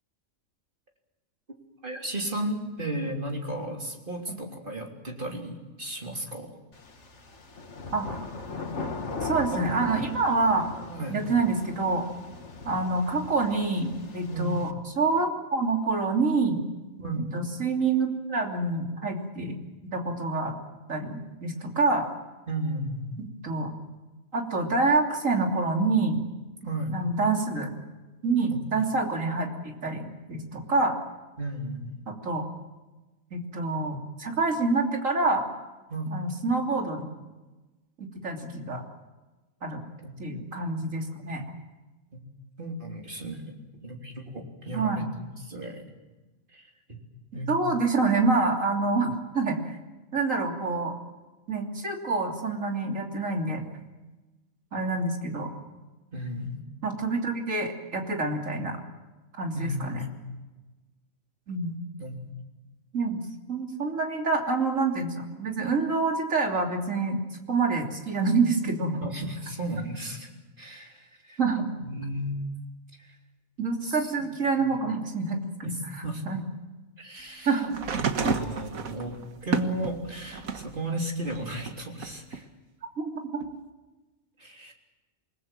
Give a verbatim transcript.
林さんって何かスポーツとかやってたりしますか？はあ、そうですね。あの、今はやってい。ないんですけど、あの、過去に、えっうん。と、小学校の頃に、はい。えっと、スイミングクラブに入っていたことがあったりですとか、うん。えっと、あと、大学生の頃に、はい。あの、ダンス部に、ダンスサークルに入っていたりですとか、うん。あと、えっと、社会人になってから、うん。あの、スノーボードに行ってた時期があるっていう感じですかね。そうなんですね。いろいろやられてまはい。すね。えどうでしょうね。まあ、あの、はい。なんだろう、こう、ね、中高そんなにやってないんで、あれなんですけど、うん。まあ、飛び飛びでやってたみたいな感じうん。ですかね。うん。うん。でも、そ、そんなにだ、あの、なんていうんですか。別に運動自体は別にそこまで好きじゃないんですけど、あ、そうなんですね。うん。どっちかっていうと嫌いな方かもしれないですけど。はい。僕もそこまで好きでもないかもですね。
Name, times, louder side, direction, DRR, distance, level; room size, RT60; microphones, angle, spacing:
voice 1, 1.8-6.6 9.5-9.6 10.9-11.2 14.3-14.6 17.0-17.3 22.5-23.2 26.6-26.9 28.5-28.6 31.4-31.9 35.9-36.2 40.0-40.1 42.1-42.2 42.6-43.5 43.8-45.8 46.5-47.0 47.3-47.5 56.1-56.6 59.5-60.1 62.0-62.3 69.0-70.3 70.6-71.4 71.8-72.5 73.0-73.2 73.8-74.1 74.6-74.7 75.6-75.8 76.0-76.2 77.0-77.6 78.2-82.5 84.4-84.7, right 1 dB, 40° right, 1 dB, 3.6 m, -34 dB
sound 1, 6.7-14.7, left 3 dB, 60° left, 2.1 m, -39 dB
voice 2, 9.2-10.6 11.1-12.0 12.6-14.7 15.0-16.6 17.2-19.6 19.9-20.5 20.9-22.0 23.2-23.7 24.3-26.2 26.9-27.7 28.2-29.5 29.8-31.0 32.1-32.4 33.3-35.5 36.1-37.0 38.0-38.8 39.6-39.8 40.2-41.4 44.7-45.1 47.5-49.6 50.1-51.0 51.5-53.6 54.7-55.5 56.8-58.8 59.4-60.0 61.5-61.8 62.9-63.2 63.5-67.2 67.5-69.0 71.4-71.6 73.6-75.7 76.2-76.4 77.4-77.8 83.3-83.4, right 3 dB, 70° right, 2 dB, 3.4 m, -27 dB
FX The Gilligan Stumble, 77.7-80.7 81.2-82.4 83.4-83.5, right 4 dB, 90° right, 1.8 m, -31 dB
28.0 x 20.5 x 7.5 m, 1.1 s
omnidirectional pair, 1.4 m